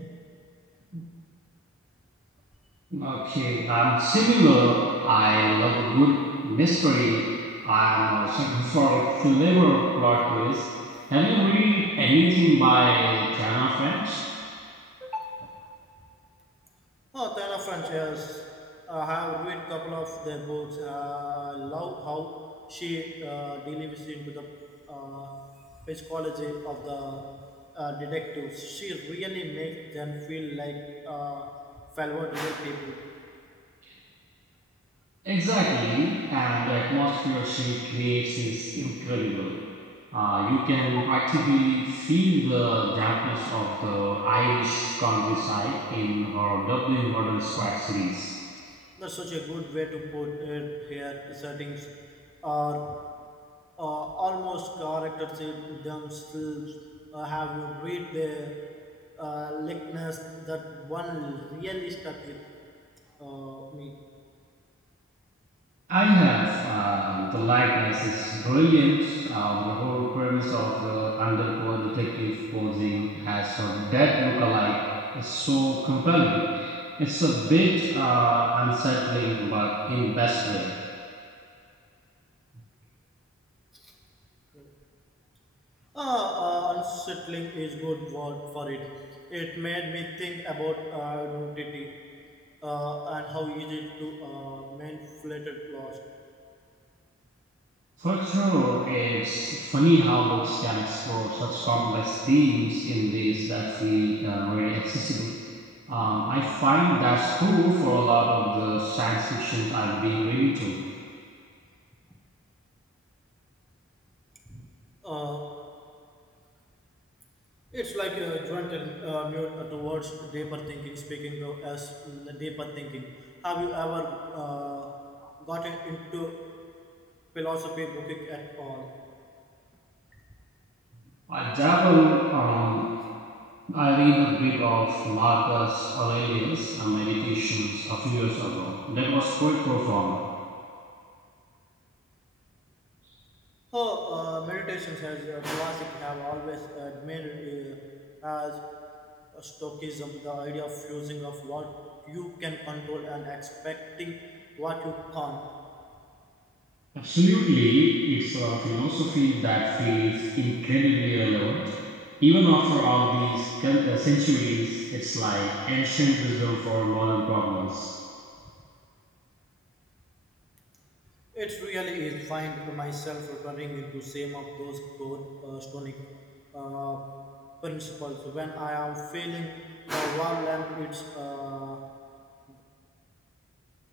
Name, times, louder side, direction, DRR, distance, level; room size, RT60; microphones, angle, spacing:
voice 1, 2.9-6.2 6.4-7.3 7.6-10.6 11.1-14.2 35.2-39.6 40.1-48.3 65.9-80.7 98.0-105.3 105.9-110.8 131.3-132.8 133.7-140.2 156.9-161.6 162.2-167.9, right 1 dB, 35° right, -7 dB, 1.2 m, -24 dB
voice 2, 15.0-15.4 17.1-18.4 18.9-22.4 22.7-24.5 24.9-25.5 25.9-27.3 27.7-31.5 32.0-33.0 40.8-41.1 48.7-52.0 52.4-53.0 53.8-56.8 57.1-58.6 59.2-62.4 63.2-64.0 83.7-83.9 84.5-84.7 85.9-92.0 92.6-96.0 114.5-114.6 115.0-115.5 117.7-123.1 123.4-126.5 127.3-128.9 143.7-147.9 148.2-148.6 149.3-151.8 152.1-154.2 154.6-155.5 171.3-176.1 176.5-177.1 177.6-179.6 179.9-181.9 182.5-182.6, equal, ahead, 0 dB, 0.7 m, -34 dB
16.5 x 10.5 x 3.3 m, 2.4 s
head